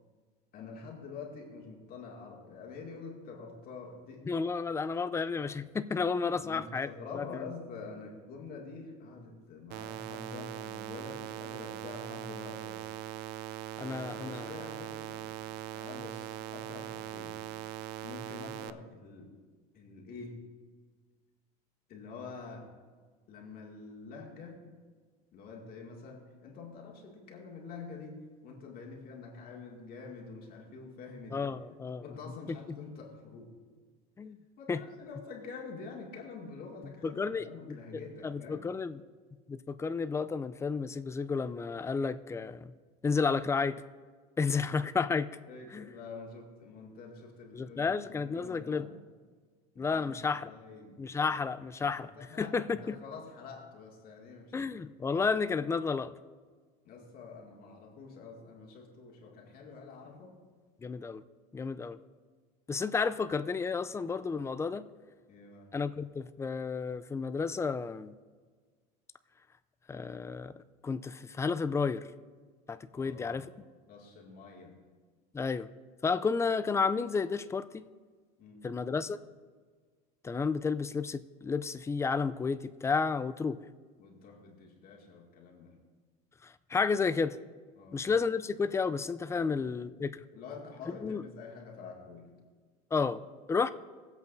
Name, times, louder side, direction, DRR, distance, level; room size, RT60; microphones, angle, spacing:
voice 1, 0.5-4.3 6.2-12.9 14.1-15.4 15.7-17.4 18.0-19.3 19.7-20.4 21.9-22.7 23.3-24.6 25.3-33.5 34.6-38.7 45.5-49.0 49.7-51.0 51.8-54.6 56.8-60.4 65.3-65.7 72.9-73.4 73.9-74.8 78.4-78.8 84.0-85.8 87.8-88.1 89.4-89.7 90.3-92.3, left 4 dB, 45° left, -1 dB, 2.3 m, -47 dB
voice 2, 4.3-6.9 7.1-7.5 13.8-14.5 31.3-32.0 32.5-32.6 34.2-34.4 34.7-34.8 37.0-39.0 39.5-42.7 43.0-43.8 44.4-45.3 45.7-45.9 47.5-48.9 49.8-50.5 51.0-52.9 54.5-56.1 60.8-61.2 61.5-62.0 62.7-64.8 65.7-68.1 69.9-70.5 70.8-72.1 72.7-73.5 75.3-75.7 76.0-77.8 78.6-79.2 80.2-83.6 86.4-87.4 87.9-90.2 91.0-91.2 92.9-93.7, left 5 dB, 15° left, 12 dB, 0.4 m, -32 dB
sound 1, 9.7-18.7, right 12 dB, 55° right, 0.5 m, -41 dB
19.5 x 8.2 x 2.6 m, 1.5 s
supercardioid pair, 110°, 21 cm